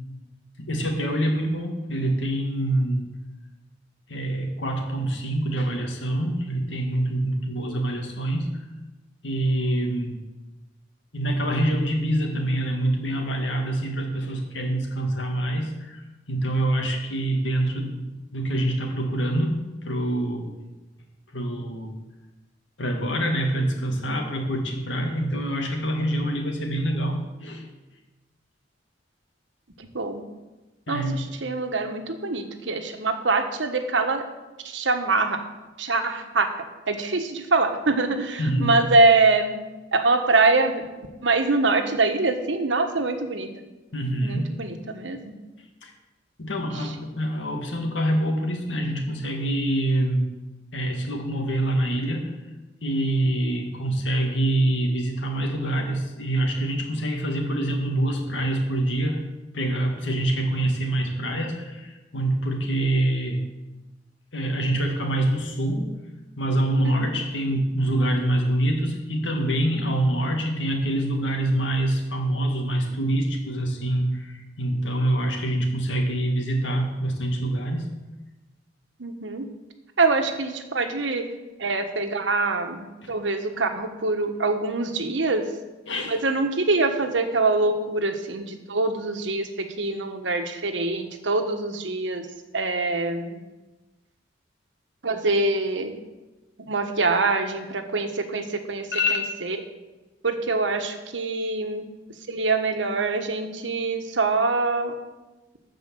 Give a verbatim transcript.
Esse hotel ele é muito bom. Ele tem é, quatro ponto cinco de avaliação. Ele tem muito, muito boas avaliações. E, e naquela região de Ibiza também ela é muito bem avaliada assim, para as pessoas que querem descansar mais. Então eu acho que dentro do que a gente está procurando pro, pro, para agora, né, para descansar, para curtir praia, então eu acho que aquela região ali vai ser bem legal. Que bom. Nossa, É, achei um lugar muito bonito, que é chama Platia de Cala Chamarra. Charraca. É difícil de falar. Mas uhum, é, é uma praia mais no norte da ilha, assim. Nossa, muito bonita. Muito uhum. bonita mesmo. Então, a, a opção do carro é boa por isso, né? A gente consegue é, se locomover lá na ilha e consegue visitar mais lugares. E acho que a gente consegue fazer, por exemplo, duas praias por dia, pegar, se a gente quer conhecer mais praias, onde- porque é, a gente vai ficar mais no sul, mas ao norte tem os lugares mais bonitos e também ao norte tem aqueles lugares mais famosos, mais turísticos assim. Então eu acho que a gente consegue visitar bastante lugares. Uhum. É, eu acho que a gente pode é, pegar talvez o carro por alguns dias, mas eu não queria fazer aquela loucura assim de todos os dias ter que ir num lugar diferente, todos os dias é, fazer uma viagem para conhecer, conhecer, conhecer, conhecer, porque eu acho que seria melhor a gente só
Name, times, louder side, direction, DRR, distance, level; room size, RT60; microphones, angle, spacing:
voice 1, 0.6-3.0 4.1-8.5 9.2-10.2 11.1-20.5 21.3-21.9 22.8-27.6 30.9-31.3 38.4-38.8 43.9-44.5 45.8-45.9 46.4-50.3 50.7-52.3 52.8-59.2 59.5-63.5 64.3-65.9 66.4-77.8 83.0-83.1 85.9-86.1 98.9-99.2, right 1 dB, 85° left, 2 dB, 2.0 m, -25 dB
voice 2, 29.8-30.2 30.9-34.2 34.6-35.4 35.8-36.5 36.9-39.5 39.9-40.8 41.2-43.5 44.2-45.3 46.7-46.9 66.8-67.2 79.0-79.5 80.0-81.3 81.6-85.4 86.1-92.3 92.5-93.4 95.0-96.0 96.6-99.6 100.2-101.9 102.3-104.9, right 3 dB, 85° right, 6 dB, 1.2 m, -24 dB
13.0 x 5.0 x 7.7 m, 1.1 s
head